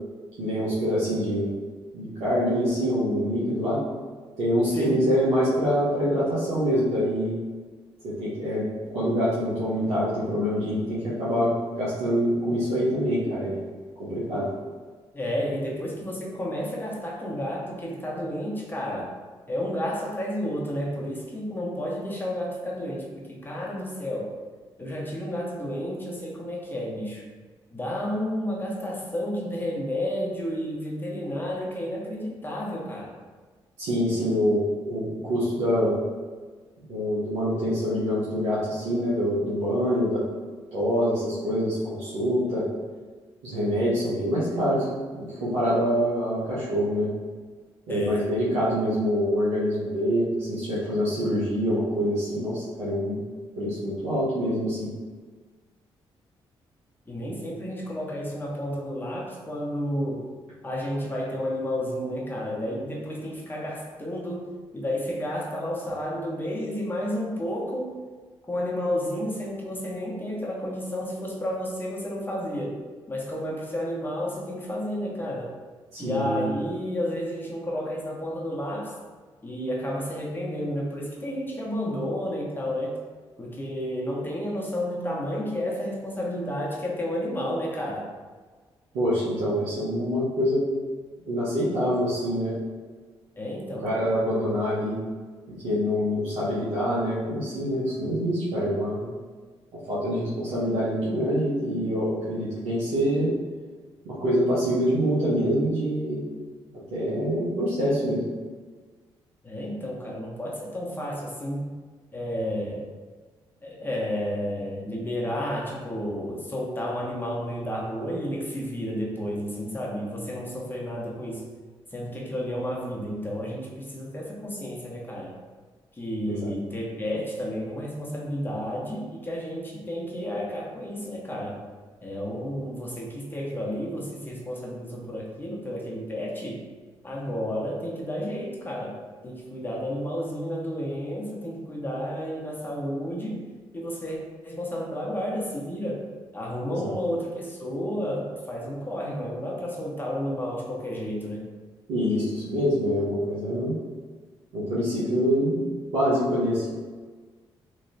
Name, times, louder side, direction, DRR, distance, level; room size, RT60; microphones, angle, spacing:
voice 1, 0.4-1.5 1.9-3.8 4.4-7.4 8.0-13.6 14.0-14.5 33.8-36.0 36.9-40.2 40.7-42.6 43.4-44.9 45.1-47.1 47.9-53.2 53.6-54.9 75.9-76.5 88.9-90.6 91.3-92.5 93.8-95.0 95.6-99.1 99.9-103.3 104.0-106.3 106.9-108.2 126.3-126.5 146.7-146.9 151.9-153.7 154.5-156.7, equal, 85° right, -10 dB, 0.9 m, -25 dB
voice 2, 4.7-5.1 15.1-19.2 19.5-24.3 24.8-27.2 27.7-33.2 47.9-48.2 57.1-60.3 60.6-64.4 64.7-68.0 68.5-72.8 73.1-75.5 76.0-78.9 79.4-83.0 83.4-88.1 93.4-93.9 109.4-111.7 112.1-112.9 113.6-121.4 121.9-125.3 126.0-131.6 132.0-136.6 137.0-143.4 143.7-144.2 144.4-146.1 146.3-151.5, equal, 20° left, -4 dB, 0.9 m, -31 dB
3.1 x 2.8 x 2.7 m, 1.4 s
supercardioid pair, 55°, 11 cm